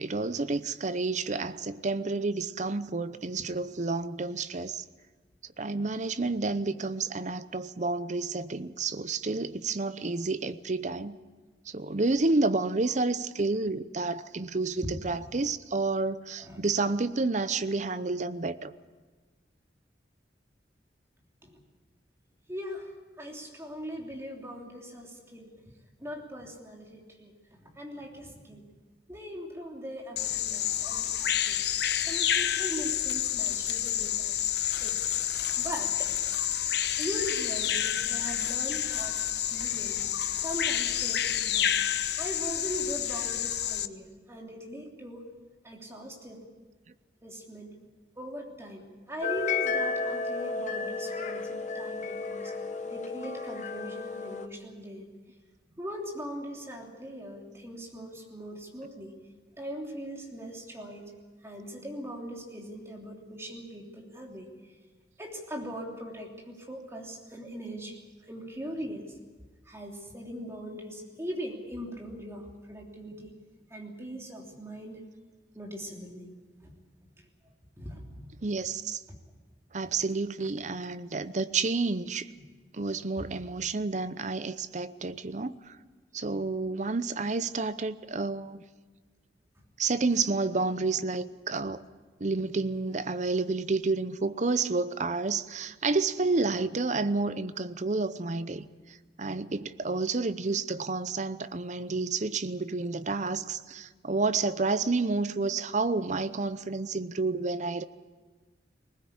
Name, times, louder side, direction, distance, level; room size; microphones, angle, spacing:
voice 1, 0.0-4.8 5.6-11.2 11.7-18.7 78.4-79.0 79.7-82.3 82.7-85.8 86.1-88.6 89.8-91.8 92.2-98.7 99.2-107.8, right 3 dB, 45° right, 0.7 m, -30 dB
voice 2, 22.5-22.9 23.2-25.6 26.0-28.6 29.1-31.6 31.9-34.3 34.8-35.0 35.6-36.1 37.0-39.2 39.5-40.1 40.3-41.7 42.2-45.3 45.6-46.4 47.2-47.7 48.2-52.5 52.9-55.1 55.8-59.2 59.6-61.1 61.4-64.5 65.2-68.0 68.3-69.1 69.6-73.3 73.7-75.1 75.5-76.3 76.6-76.7 77.8-78.3 79.1-79.2 83.2-83.3, equal, 15° right, 3.3 m, -40 dB
Bird vocalization bird call bird song, 30.2-43.9, left 10 dB, 65° left, 0.8 m, -29 dB
sound 1, 49.2-54.5, left 4 dB, 45° left, 1.1 m, -32 dB
20.5 x 19.0 x 8.7 m
head